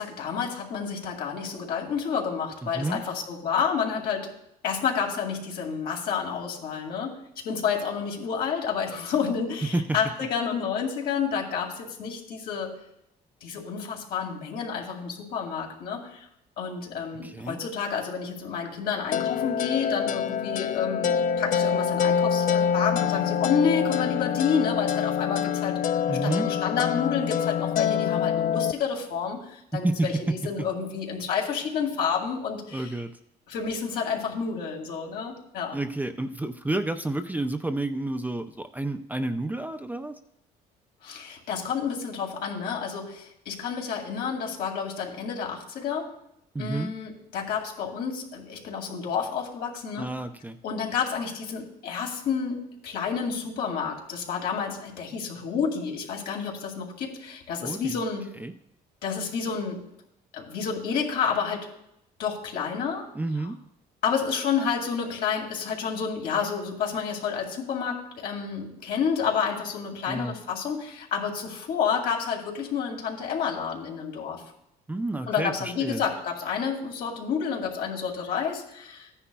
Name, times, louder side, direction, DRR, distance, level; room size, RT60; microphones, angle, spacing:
voice 1, 0.0-4.3 4.6-7.2 7.4-12.7 13.4-16.3 16.6-25.8 26.1-30.1 30.4-32.9 33.5-35.8 41.0-46.1 46.6-50.1 50.6-58.3 59.0-59.8 60.3-61.7 62.2-63.1 64.0-74.4 75.3-79.1, left 6 dB, 70° left, 0 dB, 2.3 m, -29 dB
voice 2, 2.6-3.0 9.7-10.0 17.2-17.6 26.1-26.5 29.7-30.1 32.7-33.1 35.7-40.2 46.5-46.9 50.0-50.6 57.6-58.0 58.4-58.5 63.1-63.6 70.1-70.3 74.9-76.0, right 2 dB, 10° right, 7 dB, 0.5 m, -30 dB
sound 1, 19.1-28.7, left 8 dB, 50° left, 0.4 m, -26 dB
14.5 x 9.9 x 2.3 m, 0.77 s
cardioid pair, 110°, 17 cm